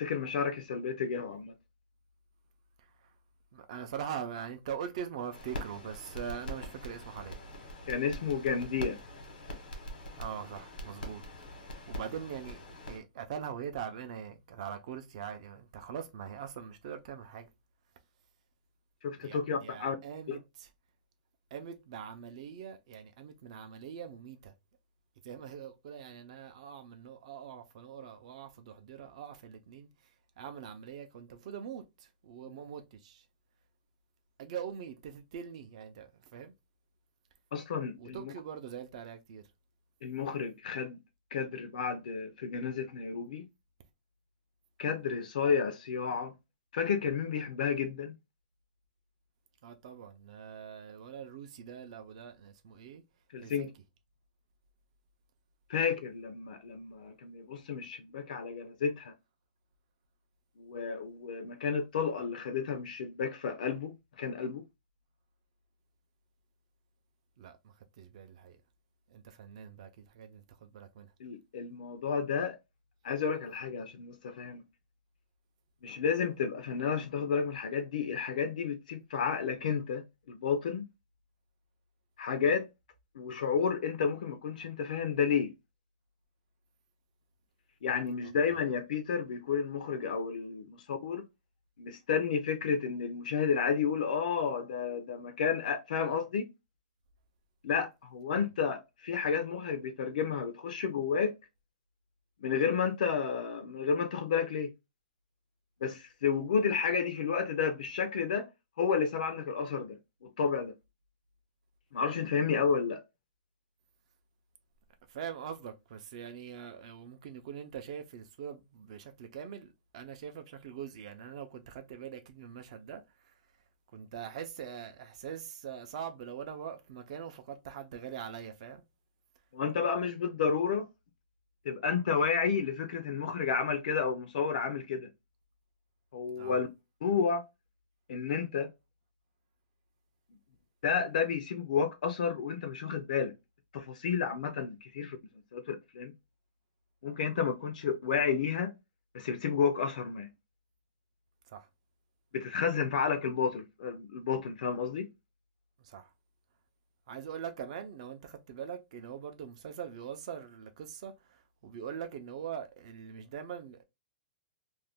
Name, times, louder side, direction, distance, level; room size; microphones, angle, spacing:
voice 1, 0.0-1.5 7.9-9.0 19.0-20.0 20.3-20.4 37.5-38.3 40.0-41.0 41.3-43.5 44.8-46.3 46.7-48.2 53.3-53.7 55.7-59.1 60.6-64.6 71.2-72.6 73.0-74.6 75.8-80.9 82.2-82.7 83.2-85.5 87.8-91.2 91.8-96.5 97.6-101.3 102.4-104.7 105.8-108.5 108.8-110.7 111.9-113.0 129.5-130.9 131.6-135.1 136.1-136.7 137.0-137.5 138.1-138.7 140.8-143.3 143.7-145.2 145.5-146.1 147.0-148.7 149.1-150.3 152.3-155.1, left 6 dB, 65° left, 0.5 m, -31 dB
voice 2, 3.5-7.4 10.2-11.2 11.9-12.6 12.9-17.5 19.2-20.7 21.5-24.5 25.2-29.9 30.4-33.2 34.4-36.5 38.0-39.4 49.6-53.0 53.4-53.7 67.4-68.6 69.1-71.1 88.5-88.6 98.3-98.5 115.1-123.3 123.9-128.8 136.4-136.6 151.5-151.7 155.8-156.1 157.1-163.8, right 8 dB, 45° right, 0.4 m, -42 dB
sound 1, 5.3-13.0, equal, 85° left, 1.0 m, -43 dB
2.5 x 2.1 x 3.4 m
hypercardioid pair, 160°, 5 cm